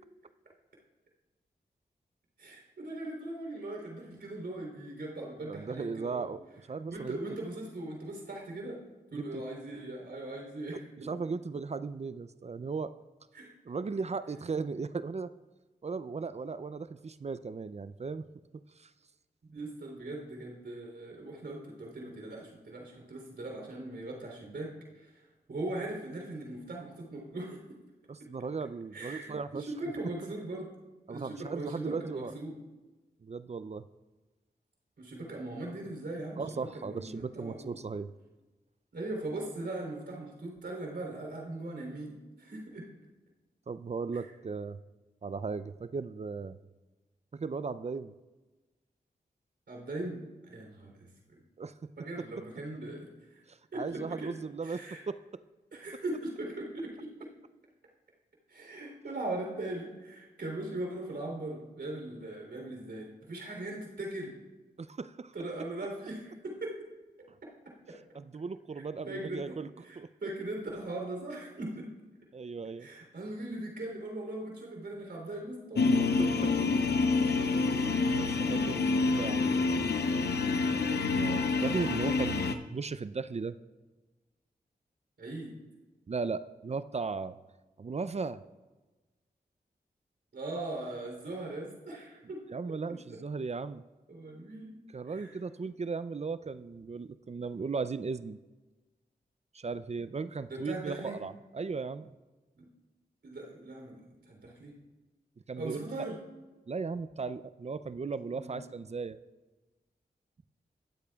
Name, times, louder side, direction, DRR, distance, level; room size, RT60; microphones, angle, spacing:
voice 1, 2.4-6.3 6.9-8.8 9.1-11.1 13.3-13.5 19.4-27.6 28.9-30.7 31.1-32.6 35.0-37.8 38.9-42.9 49.7-51.4 52.0-53.4 53.7-54.3 54.6-55.0 55.7-57.1 58.5-64.3 65.3-66.9 67.2-67.3 69.0-71.9 72.8-76.1 76.6-76.7 78.5-78.6 85.2-85.5 90.3-92.4 94.1-94.8 95.1-95.4 100.5-101.2 102.6-102.7 103.2-104.7 105.6-106.2 108.3-108.6, right 2 dB, 70° right, 0 dB, 3.4 m, -40 dB
voice 2, 5.5-6.4 6.7-7.4 9.1-9.4 11.0-12.9 13.7-15.3 15.8-18.3 18.8-18.9 28.1-29.6 31.1-32.3 33.2-33.8 36.4-38.1 43.7-44.8 45.2-46.6 47.3-48.2 51.6-51.9 53.5-55.2 64.8-65.3 68.1-69.7 70.0-70.3 72.3-72.9 76.2-76.6 77.9-79.9 80.8-83.6 86.1-87.4 87.8-88.4 92.5-93.8 94.9-98.4 99.5-102.1 105.5-105.8 106.7-109.2, right 4 dB, 40° right, 14 dB, 0.5 m, -37 dB
sound 1, 75.7-82.5, left 4 dB, 70° left, 0.7 m, -27 dB
21.5 x 8.2 x 2.4 m, 1.2 s
cardioid pair, 45°, 18 cm